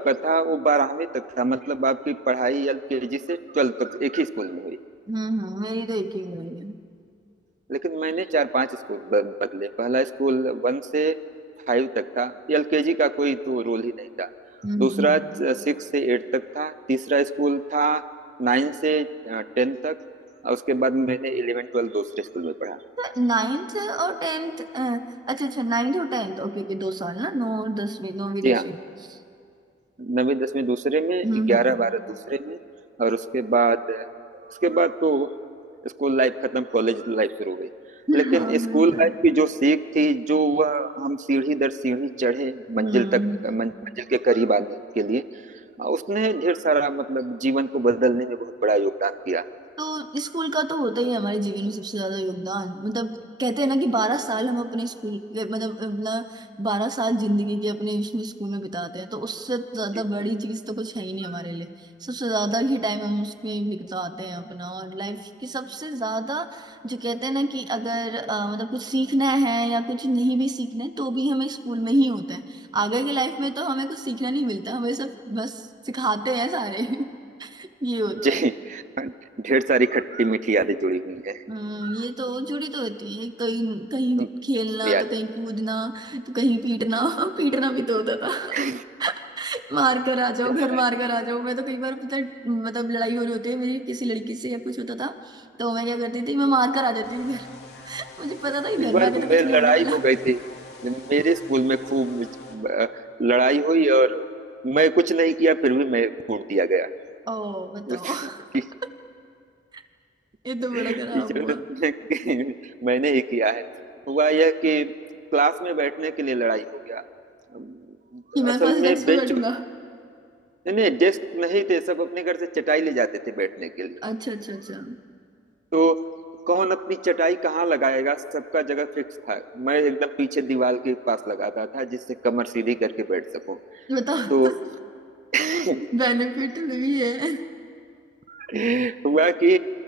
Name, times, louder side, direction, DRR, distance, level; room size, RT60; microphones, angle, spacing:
voice 1, 0.0-4.8 7.7-11.1 11.7-14.3 14.8-18.0 18.4-19.9 20.4-22.8 28.4-28.7 30.0-32.0 32.3-32.6 33.0-34.1 34.3-35.3 35.8-37.7 38.1-43.7 44.0-45.2 45.8-49.4 61.2-61.4 78.2-79.1 79.4-81.4 81.8-82.0 84.2-84.3 84.8-85.0 88.5-88.8 90.4-90.8 98.8-100.4 100.8-102.9 103.2-104.3 104.6-106.9 107.9-108.2 108.5-108.6 110.7-112.5 112.8-113.6 114.1-114.9 115.3-117.0 117.5-117.9 118.1-119.4 120.7-124.0 125.7-126.0 126.5-132.0 132.2-133.6 134.3-134.5 135.3-135.8 138.3-139.6, right 3 dB, 40° right, 15 dB, 0.6 m, -23 dB
voice 2, 5.1-6.8 14.6-15.2 23.0-28.8 29.1-29.2 31.2-31.8 38.1-39.1 42.8-43.4 49.8-53.1 53.4-61.7 62.0-77.1 77.4-78.4 81.5-88.6 89.0-97.5 97.9-100.0 107.3-108.6 109.7-109.8 110.4-111.6 118.3-119.6 124.0-125.0 133.9-134.5 135.8-137.4, right 1 dB, 25° right, 10 dB, 1.0 m, -26 dB
sound 1, 97.0-102.6, left 3 dB, 65° left, 3.4 m, -44 dB
28.5 x 26.5 x 7.3 m, 2.4 s
head